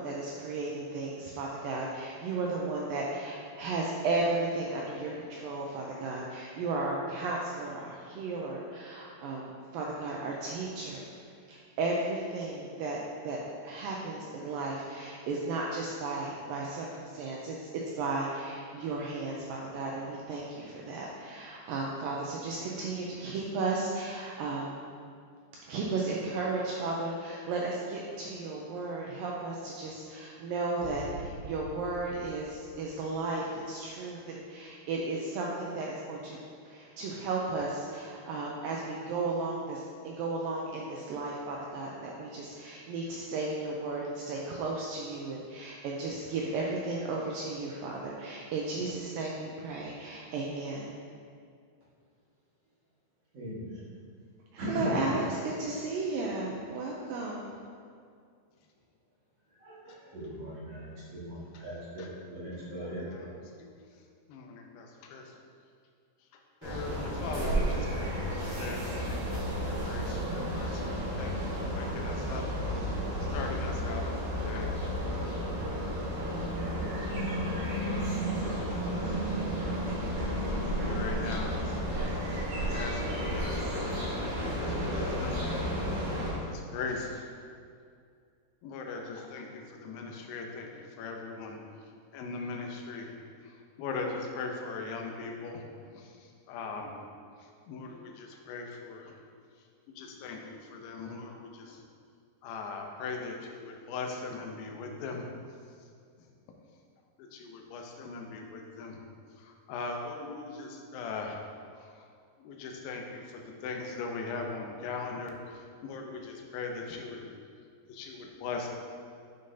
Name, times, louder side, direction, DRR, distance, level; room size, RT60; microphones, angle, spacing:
voice 1, 0.0-11.1 11.5-13.4 13.6-17.6 18.0-24.8 25.7-36.4 36.7-50.9 54.5-57.5, right 3 dB, 90° right, -3 dB, 2.0 m, -34 dB
sound 1, 30.8-33.4, right 1 dB, 55° left, 2.0 m, -45 dB
voice 2, 53.3-53.8 54.6-55.0 59.6-63.1 63.4-63.7, equal, 50° right, -8 dB, 2.2 m, -39 dB
voice 3, 62.5-63.4 64.3-65.4 66.6-74.8 78.2-79.5 80.5-81.8 82.2-83.7 84.4-85.5 86.3-87.3 88.6-91.6 92.1-93.2 93.4-96.9 97.4-99.2 99.9-101.8 102.4-105.3 106.2-106.3 107.2-109.0 109.4-111.4 111.7-112.0 112.4-117.3 117.9-118.7, left 4 dB, 75° left, 1 dB, 2.3 m, -40 dB
sound 2, 66.6-86.3, equal, 70° right, 3.8 m, -32 dB
10.0 x 5.3 x 2.7 m, 2.2 s
omnidirectional pair, 4.7 m